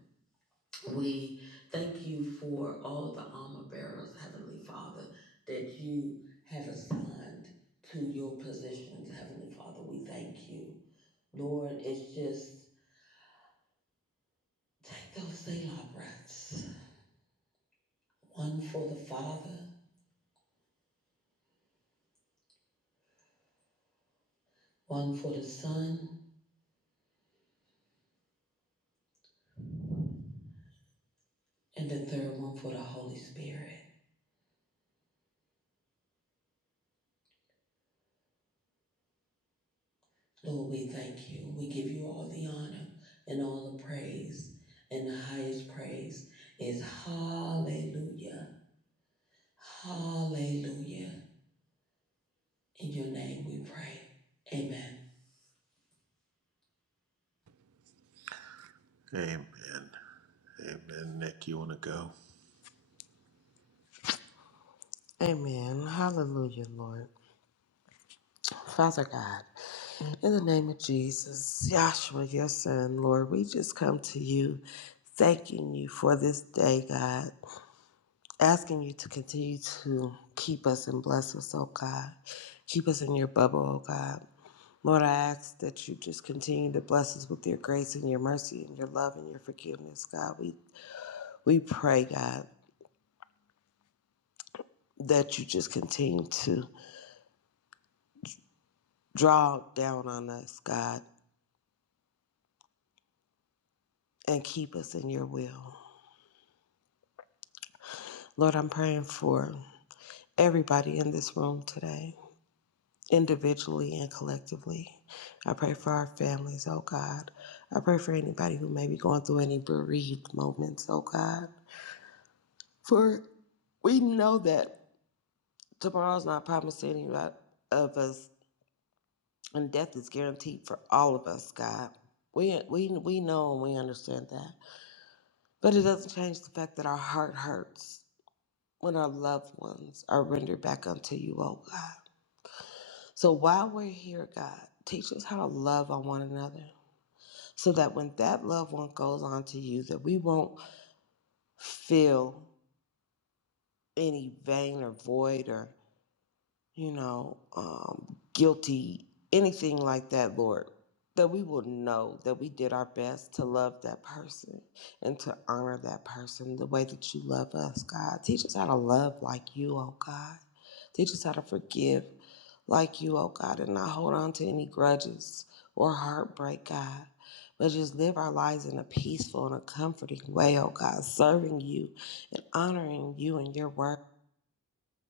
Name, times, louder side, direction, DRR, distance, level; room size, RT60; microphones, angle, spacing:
voice 1, 0.8-6.1 6.5-7.4 7.8-10.7 11.3-12.5 13.0-13.5 14.8-16.9 18.3-19.7 24.9-26.1 29.6-30.6 31.7-33.8 40.4-48.5 49.6-51.2 52.7-54.0 54.5-54.9, right 1 dB, 5° left, -6 dB, 7.8 m, -39 dB
voice 2, 58.3-58.7 59.1-60.1 60.6-62.1, right 6 dB, 75° right, 14 dB, 0.5 m, -40 dB
voice 3, 65.2-67.1 68.4-77.7 78.4-84.2 84.8-92.4 94.5-94.6 95.0-97.1 98.2-98.3 99.1-101.0 104.3-105.9 107.8-109.7 110.0-112.3 113.1-122.2 122.8-123.2 123.8-124.7 125.8-127.3 127.7-128.2 129.5-131.9 132.3-135.0 135.6-138.0 138.8-142.0 142.4-146.7 147.3-150.9 151.6-152.5 154.0-155.7 156.8-158.0 158.3-159.0 159.3-160.6 161.2-170.4 170.6-172.0 172.3-184.0, left 7 dB, 90° left, 17 dB, 0.4 m, -30 dB
21.5 x 7.8 x 5.0 m, 0.69 s
head